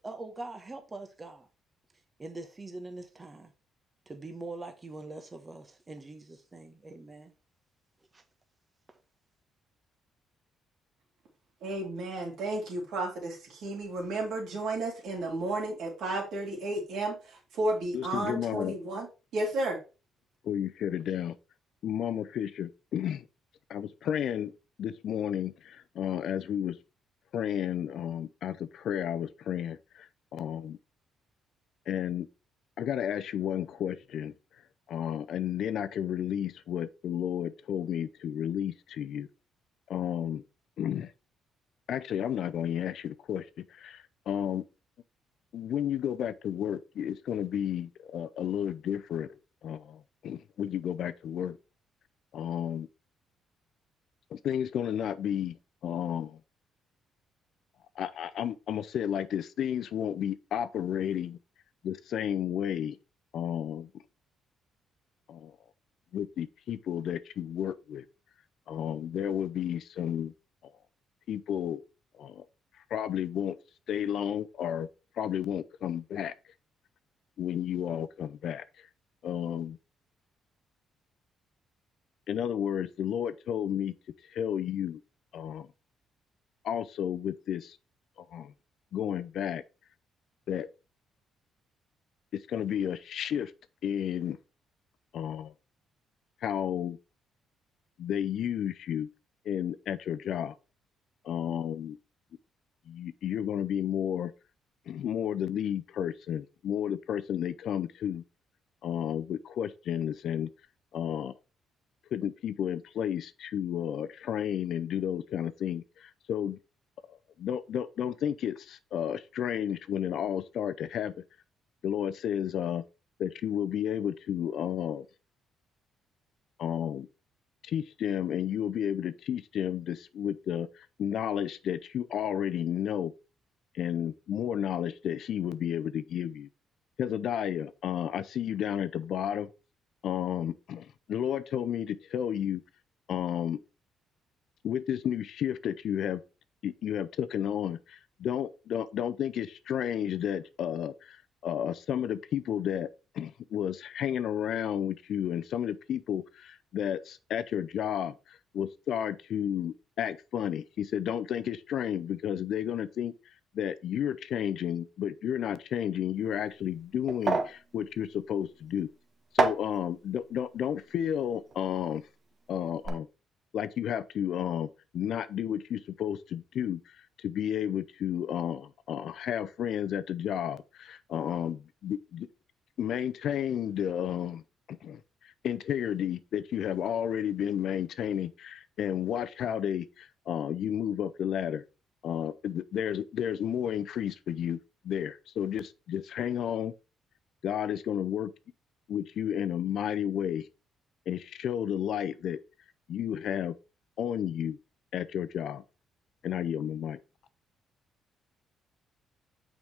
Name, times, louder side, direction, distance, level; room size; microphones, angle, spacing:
voice 1, 0.0-1.5 2.2-3.5 4.1-7.3 8.1-8.2, right 2 dB, 25° right, 1.2 m, -43 dB
voice 2, 11.6-19.8, right 2 dB, 75° right, 3.1 m, -33 dB
voice 3, 17.9-18.8 20.4-21.4 21.8-23.3 23.7-24.5 24.8-26.8 27.3-30.8 31.9-32.3 32.8-34.3 34.9-39.3 39.9-40.4 40.8-41.1 41.9-44.6 45.5-49.3 49.6-51.6 52.3-52.9 54.3-55.6 55.8-56.4 58.0-61.4 61.8-63.0 63.3-63.9 65.3-65.5 66.1-68.0 68.7-70.3 71.3-71.8 72.2-72.4 72.9-73.6 73.9-74.9 75.2-76.3 77.4-78.6 79.2-79.8 82.3-83.9 84.3-85.0 85.3-85.7 86.6-87.8 88.3-88.5 88.9-89.6 90.5-90.7 92.3-93.5 93.8-94.4 95.1-95.5 96.4-97.0 98.0-99.1 99.5-100.6 101.2-102.0 102.9-104.3 104.9-108.2 108.8-110.5 110.9-111.3 112.1-116.6 117.1-121.1 121.8-122.8 123.2-125.1 126.6-127.1 127.6-133.1 133.7-136.5 137.0-139.5 140.0-142.6 143.1-143.6 144.6-146.2 146.6-152.9 153.1-163.1 163.5-168.9 169.3-172.0 172.5-173.1 173.5-176.8 177.2-182.3 182.8-184.4 184.7-185.0 185.4-191.6 192.0-194.6 194.8-196.7 197.4-198.3 198.9-200.5 201.1-202.4 202.9-203.5 204.0-204.6 204.9-205.6 206.2-207.0, left 9 dB, 70° left, 0.5 m, -32 dB
sound 1, 166.1-172.3 172.6-172.9, right 4 dB, 50° right, 1.3 m, -33 dB
6.2 x 5.1 x 3.5 m
cardioid pair, 75°, 0 cm